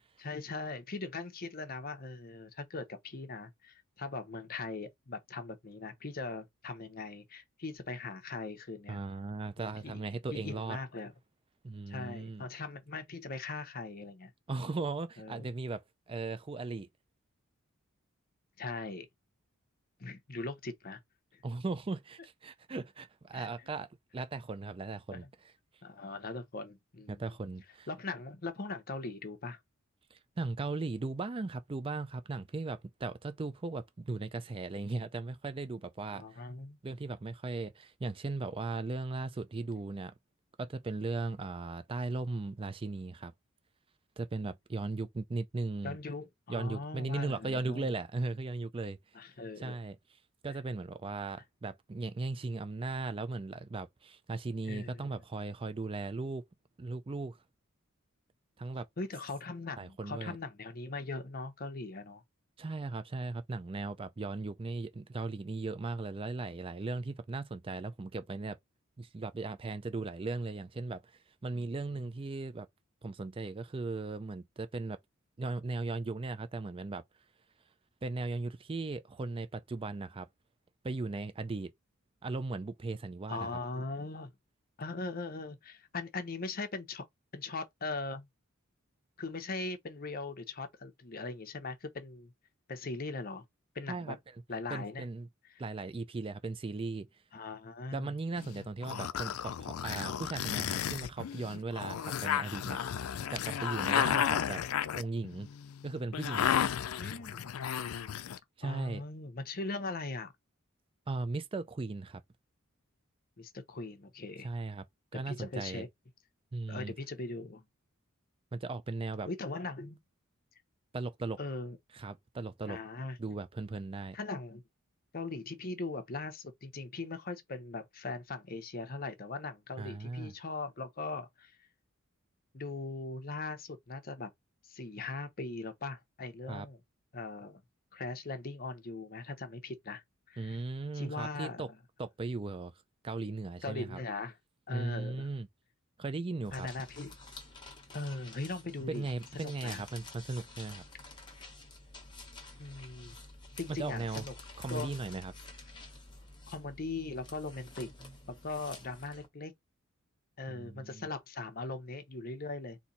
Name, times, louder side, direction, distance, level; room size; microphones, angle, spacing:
voice 1, 0.2-9.0 9.6-10.0 10.3-11.1 11.9-14.3 15.2-15.5 18.6-19.1 20.0-21.0 23.3-23.5 25.1-25.2 25.8-27.2 27.9-29.6 36.1-36.8 45.8-47.9 49.1-49.8 54.7-55.1 59.0-62.2 83.3-84.3 84.8-87.0 87.3-88.3 89.2-92.3 92.7-93.4 93.7-94.2 94.5-95.1 95.5-95.6 97.3-98.1 107.0-107.5 108.6-110.3 113.4-114.5 115.3-115.9 116.7-117.6 119.2-120.0 121.4-121.8 122.7-123.2 124.1-124.6 125.1-131.5 132.5-134.3 134.6-136.8 137.1-137.6 137.9-140.6 140.9-141.7 143.6-144.4 144.7-145.3 146.5-147.1 147.9-149.1 149.3-149.8 152.6-153.2 153.6-154.3 154.7-154.9 156.5-157.9 158.3-159.5 160.4-162.8, left 3 dB, 45° left, 0.9 m, -40 dB
voice 2, 8.9-10.8 11.6-12.5 14.5-16.9 21.4-25.5 27.1-27.9 30.1-36.4 36.8-40.1 40.6-43.3 44.2-46.0 46.5-49.0 49.6-50.0 50.4-56.4 56.8-57.4 58.6-58.9 59.8-60.4 62.6-68.6 69.0-71.0 71.4-72.7 73.0-75.0 75.4-77.0 78.0-80.3 80.8-81.7 82.2-83.5 93.9-94.2 94.7-95.3 95.6-97.1 97.9-102.8 103.3-104.6 105.0-105.5 105.8-106.6 108.6-109.0 111.1-112.2 114.4-114.9 115.1-115.9 116.5-116.9 118.5-119.3 120.9-121.4 121.9-122.8 123.2-124.2 129.8-130.3 136.5-136.7 140.4-141.7 142.0-142.7 143.0-144.0 144.7-145.5 146.0-146.7 148.9-150.8 153.7-154.2 154.6-155.3 160.5-161.1, right 3 dB, 25° right, 0.4 m, -37 dB
sound 1, 98.4-108.4, left 9 dB, 85° left, 0.4 m, -33 dB
sound 2, 146.4-159.3, left 2 dB, 20° left, 1.2 m, -50 dB
4.2 x 2.8 x 4.0 m
head